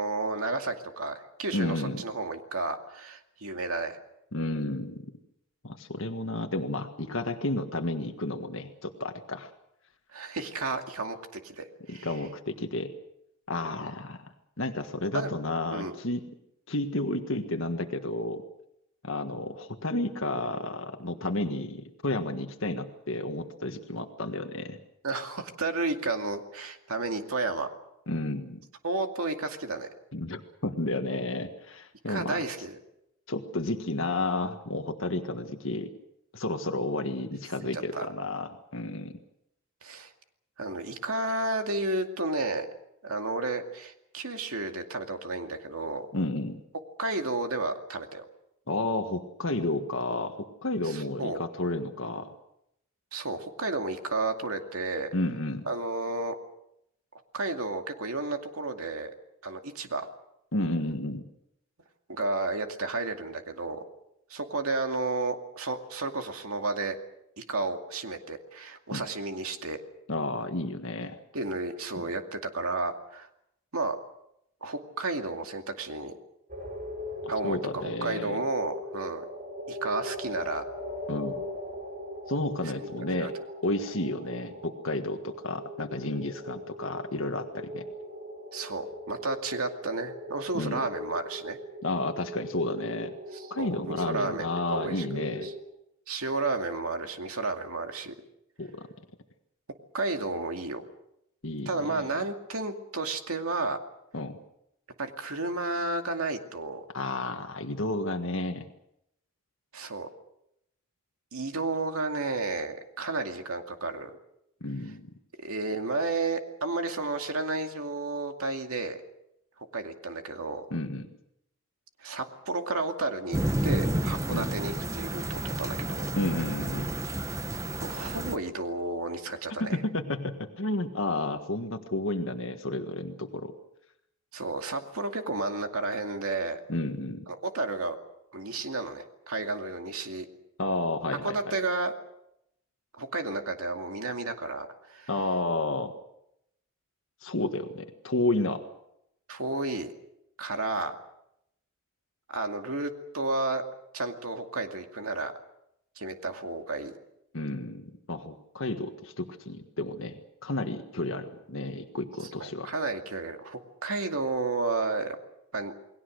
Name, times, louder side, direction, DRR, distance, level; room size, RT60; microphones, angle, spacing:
voice 1, 0.0-4.0 10.1-12.1 15.1-15.3 15.7-15.9 25.0-27.7 28.8-29.9 32.1-32.8 37.6-38.1 39.8-40.1 40.6-42.7 43.0-46.1 47.0-48.2 50.8-51.4 53.1-55.1 55.7-56.3 57.3-59.1 59.4-60.1 62.1-63.8 64.3-67.0 67.4-69.8 71.3-73.3 73.7-74.0 74.6-76.2 77.3-79.3 79.7-80.6 82.8-82.9 83.2-83.3 88.5-91.6 93.3-95.1 95.4-95.5 96.1-98.1 99.9-100.8 101.7-103.8 105.0-106.9 109.7-110.1 111.3-114.2 115.4-119.0 119.7-120.7 122.0-126.1 127.8-129.8 134.3-136.6 137.3-138.0 138.3-140.3 141.2-141.9 143.0-145.1 149.3-149.9 150.4-151.0 152.3-153.6 153.9-155.3 156.0-156.9 162.4-165.2 165.5-165.7, right 3 dB, 90° right, 5 dB, 2.4 m, -32 dB
voice 2, 1.5-2.0 4.3-5.0 5.6-9.5 11.9-12.9 13.5-14.3 14.6-16.2 16.7-18.4 19.0-24.8 28.1-28.6 30.1-32.4 33.3-35.9 36.3-39.2 46.1-46.6 48.7-52.3 55.1-55.7 60.5-61.2 68.9-69.0 70.1-71.2 72.0-72.1 77.2-78.4 81.1-81.4 82.3-83.3 83.6-87.8 90.5-90.8 91.8-93.1 93.5-95.5 98.6-98.9 101.4-102.2 104.1-104.4 106.9-108.7 114.6-115.1 120.7-121.1 124.3-124.5 126.2-126.9 129.6-133.5 136.7-137.2 140.6-141.3 145.1-145.9 147.2-148.6 157.3-162.7, left 2 dB, 65° left, 6 dB, 1.7 m, -31 dB
sound 1, 76.5-95.6, left 1 dB, 40° right, 7.2 m, -40 dB
sound 2, 123.3-128.4, right 1 dB, 15° right, 1.0 m, -31 dB
29.0 x 21.0 x 6.5 m, 0.78 s
head